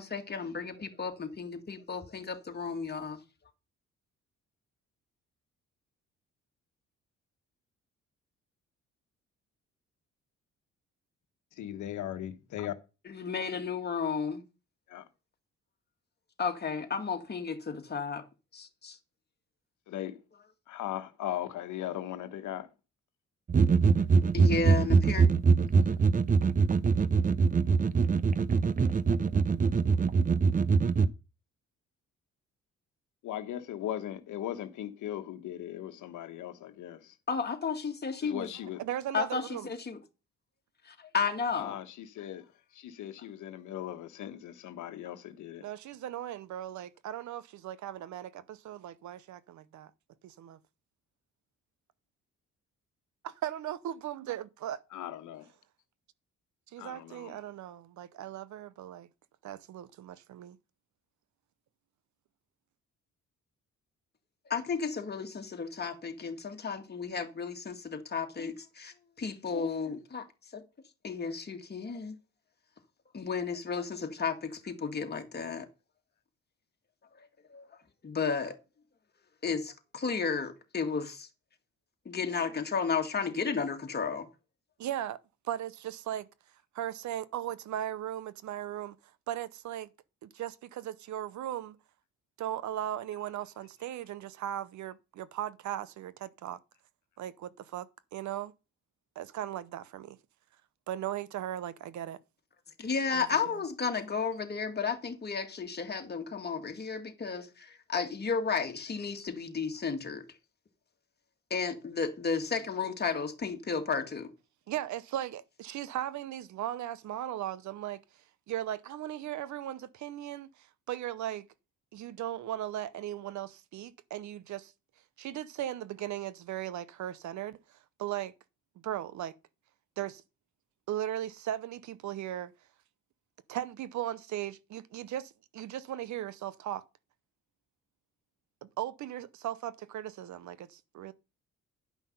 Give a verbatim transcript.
Second, I'm bringing people up and pinging people. Ping up the room, y'all. See, they already, they are made a new room. Yeah. Okay, I'm gonna ping it to the top. They, huh? Oh, okay, the other one that they got. Yeah, and appearance. Well, I guess it wasn't. It wasn't Pink Pill who did it. It was somebody else, I guess. Oh, I thought she said she was. She was. There's another. I thought she said she. I know. Uh, she said. She said she was in the middle of a sentence and somebody else had did it. No, she's annoying, bro. Like, I don't know if she's like having a manic episode. Like, why is she acting like that? With peace and love. I don't know who boomed it, but I don't know. She's I don't acting. Know. I don't know. Like, I love her, but like that's a little too much for me. I think it's a really sensitive topic, and sometimes when we have really sensitive topics, people. Yes, you can. When it's really sensitive topics, people get like that. But it's clear it was getting out of control, and I was trying to get it under control. Yeah, but it's just like her saying, "Oh, it's my room, it's my room." But it's like, just because it's your room, don't allow anyone else on stage and just have your, your podcast or your TED Talk. Like, what the fuck, you know? It's kind of like that for me. But no hate to her, like, I get it. Yeah, I was going to go over there, but I think we actually should have them come over here because I, you're right. She needs to be decentered. And the, the second room title is Pink Pill Part two. Yeah, it's like she's having these long-ass monologues. I'm like, you're like, I want to hear everyone's opinion, but you're like, you don't want to let anyone else speak, and you just, she did say in the beginning it's very, like, her-centered, but, like, bro, like, there's literally seventy people here, ten people on stage, you you just, you just want to hear yourself talk. Open yourself up to criticism, like, it's real.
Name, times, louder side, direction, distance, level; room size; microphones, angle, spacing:
voice 1, 0.0-3.2 13.1-14.4 16.4-18.2 18.5-19.0 24.3-25.3 37.3-38.5 39.1-40.0 40.9-41.8 64.5-70.2 70.5-70.6 71.0-72.2 73.1-75.7 77.5-77.6 78.0-78.6 79.4-81.3 82.1-84.3 102.8-110.2 111.5-114.3, left 5 dB, 35° left, 2.0 m, -33 dB
voice 2, 11.6-12.7 14.9-15.0 19.9-20.2 20.7-22.7 33.2-37.1 38.2-38.8 41.5-42.4 42.7-45.6 54.9-55.5 56.8-57.4, left 12 dB, 80° left, 1.3 m, -38 dB
Alien message capture, 23.5-31.1, right 5 dB, 30° right, 0.6 m, -24 dB
voice 3, 38.8-39.7 45.6-49.9 50.2-50.6 53.2-54.8 56.7-59.1 59.4-60.6 84.8-85.2 85.4-86.3 86.7-89.0 89.3-89.9 90.2-91.8 92.4-96.6 97.2-98.5 99.2-100.2 100.9-102.2 103.1-103.6 114.7-118.0 118.5-121.5 121.9-124.7 125.2-127.6 128.0-128.3 128.8-129.3 130.0-130.2 130.9-132.5 133.5-136.8 138.6-141.1, right 12 dB, 70° right, 0.8 m, -37 dB
10.5 x 5.7 x 5.4 m
cardioid pair, 90°, 30 cm